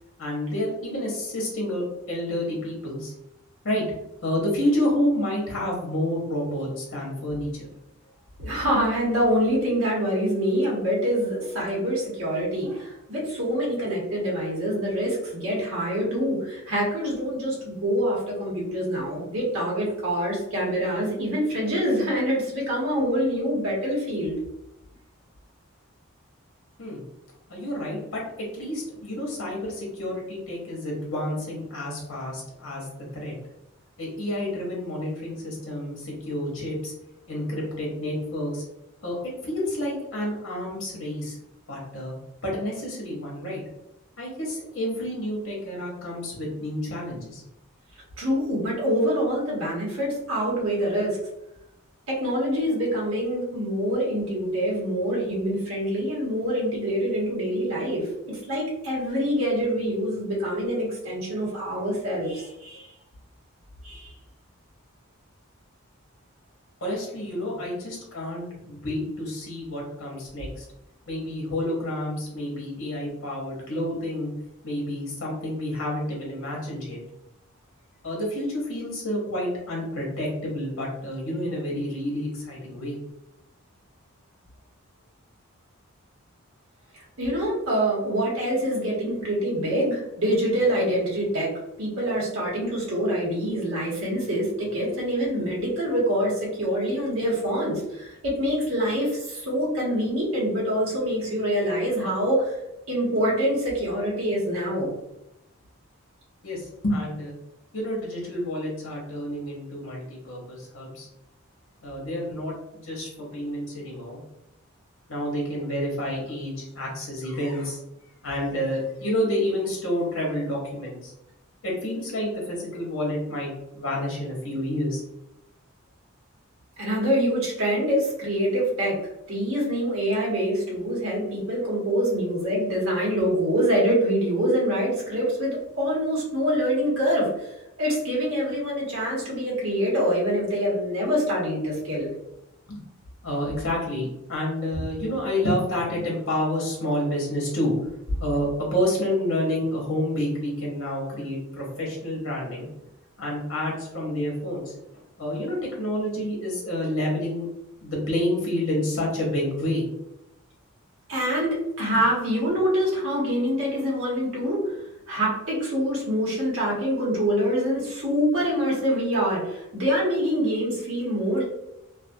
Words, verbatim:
and they're even assisting uh, elderly peoples, right? Uh, the future home might have more robots than furniture. And the only thing that worries me a bit is cyber security. With so many connected devices, the risks get higher too. Hackers don't just go after computers now, they target cars, cameras, even fridges, and it's become a whole new battlefield. Hmm. Uh, You're right, but at least you know cybersecurity tech is advancing as fast as the threat. A I-driven monitoring system, secure chips, encrypted networks. Uh, it feels like an arms race, but uh, but a necessary one, right? I guess every new tech era comes with new challenges. True, but overall, the benefits outweigh the risks. Technology is becoming more intuitive, more human friendly, and more integrated into daily life. It's like every gadget we use is becoming an extension of ourselves. Honestly, you know, I just can't wait to see what comes next. Maybe holograms, maybe A I powered clothing, maybe something we haven't even imagined yet. Uh, the future feels uh, quite unpredictable, but uh, you know, in a very really exciting way. You know, uh, what else is getting pretty big? Digital identity tech. People are starting to store I Ds, licenses, tickets, and even medical records securely on their phones. It makes life so convenient, but also makes you realize how important security is now. Yes, and uh, you know, digital wallets are turning into multi-purpose hubs. Uh, they are not just for payments anymore. Now they can verify age, access events, and uh, you know, they even store travel documents. It feels like the physical wallet might vanish in a few years. Another huge trend is creative tech. These new A I based tools help people compose music, design logos, edit videos, and write scripts with almost no learning curve. It's giving everyone a chance to be a creator, even if they have never studied the skill. Uh, exactly. And, uh, you know, I love that it empowers small business too. Uh, a person running a home bakery can now create professional branding and ads from their phones. Uh, you know, technology is uh, leveling the playing field in such a big way. And have you noticed how gaming tech is evolving too? Haptic source, motion tracking controllers, and super immersive V R. They are making games feel more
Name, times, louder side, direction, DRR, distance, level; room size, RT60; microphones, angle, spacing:
voice 1, 0.2-3.1 3.6-3.8 4.2-7.7 26.8-27.0 27.5-28.2 28.5-32.9 33.1-33.3 34.0-36.9 37.3-38.6 39.0-39.2 39.4-41.3 41.7-42.1 42.4-43.6 44.2-47.4 66.8-70.6 71.1-74.3 74.6-77.0 78.0-83.0 106.4-107.3 107.7-111.1 111.8-114.2 115.1-117.8 118.2-121.1 121.6-125.0 142.7-142.8 143.2-147.7 148.2-152.7 153.2-157.5 157.8-159.9, left 1 dB, 60° left, -3 dB, 0.8 m, -29 dB
voice 2, 8.4-24.4 48.2-51.2 52.1-62.9 63.8-64.1 86.9-91.5 91.8-102.6 102.9-104.9 126.8-129.0 129.3-137.5 137.8-142.1 161.1-164.8 165.1-171.4, equal, 75° right, -5 dB, 1.1 m, -25 dB
2.4 x 2.4 x 2.5 m, 0.87 s
head